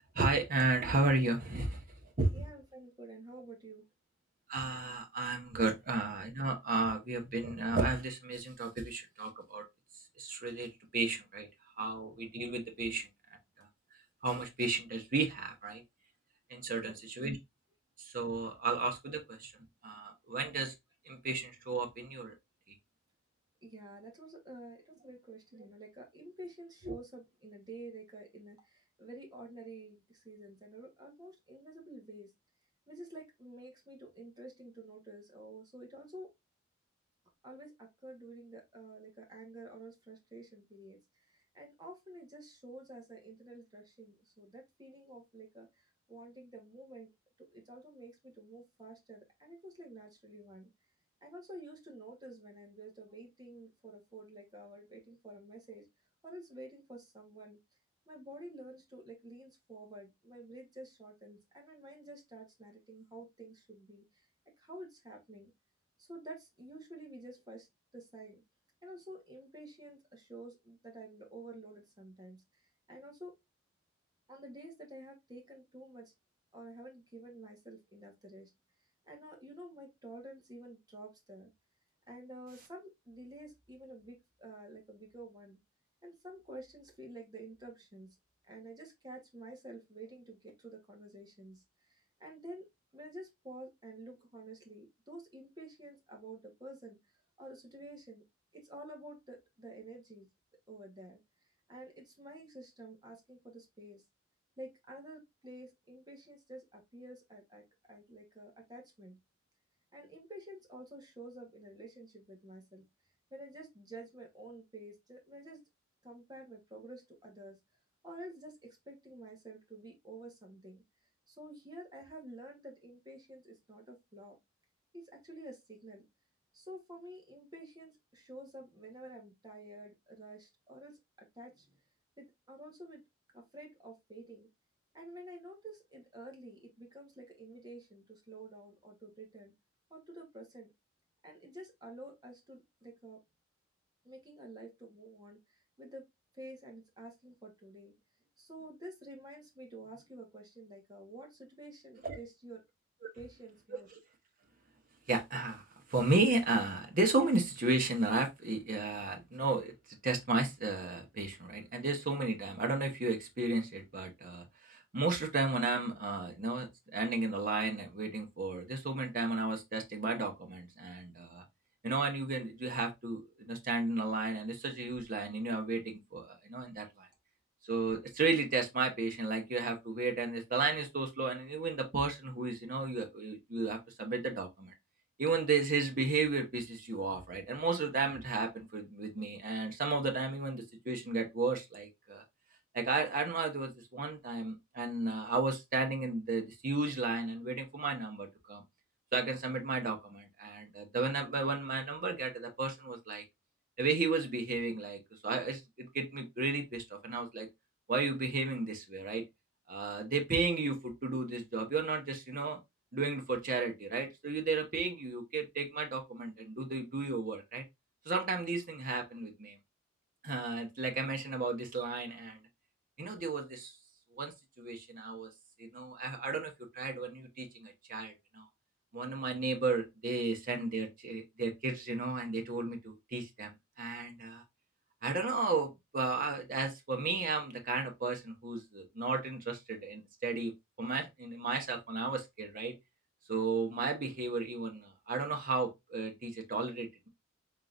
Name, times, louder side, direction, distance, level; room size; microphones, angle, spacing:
voice 1, 0.1-1.8 2.2-2.3 4.5-9.6 10.2-11.5 11.8-13.1 13.6-13.7 14.2-15.8 16.5-17.4 18.0-19.5 19.8-20.7 21.1-22.3 26.8-26.9 152.0-152.1 155.1-155.6 155.9-171.4 171.8-177.1 177.6-184.7 185.2-192.2 192.7-198.6 199.1-203.2 203.8-207.5 207.9-209.2 209.7-212.6 212.9-217.6 218.0-219.6 220.2-222.4 223.0-223.7 224.1-225.3 225.6-228.5 228.9-234.4 235.0-240.5 240.8-242.7 243.3-247.1, right 3 dB, 45° right, 0.9 m, -34 dB
voice 2, 2.3-3.9 16.7-17.0 23.6-32.3 32.9-36.3 37.4-41.0 41.3-47.1 47.4-50.7 51.2-55.9 56.2-57.6 58.1-64.3 64.6-65.5 66.0-67.7 67.9-68.4 68.8-72.4 72.9-73.3 74.3-76.1 76.5-78.5 79.1-81.5 82.1-85.6 86.0-88.2 88.4-92.7 92.9-97.0 97.4-98.3 98.5-100.3 100.7-101.2 101.7-104.0 104.6-109.2 109.9-112.9 113.3-115.6 116.0-117.6 118.0-120.8 121.3-124.4 124.9-126.1 126.5-131.8 132.2-133.0 133.3-134.5 134.9-139.5 139.9-140.7 141.2-143.2 144.0-146.1 146.3-147.9 148.4-152.6 153.2-153.9, right 1 dB, 20° right, 1.1 m, -50 dB
3.8 x 3.7 x 2.4 m
head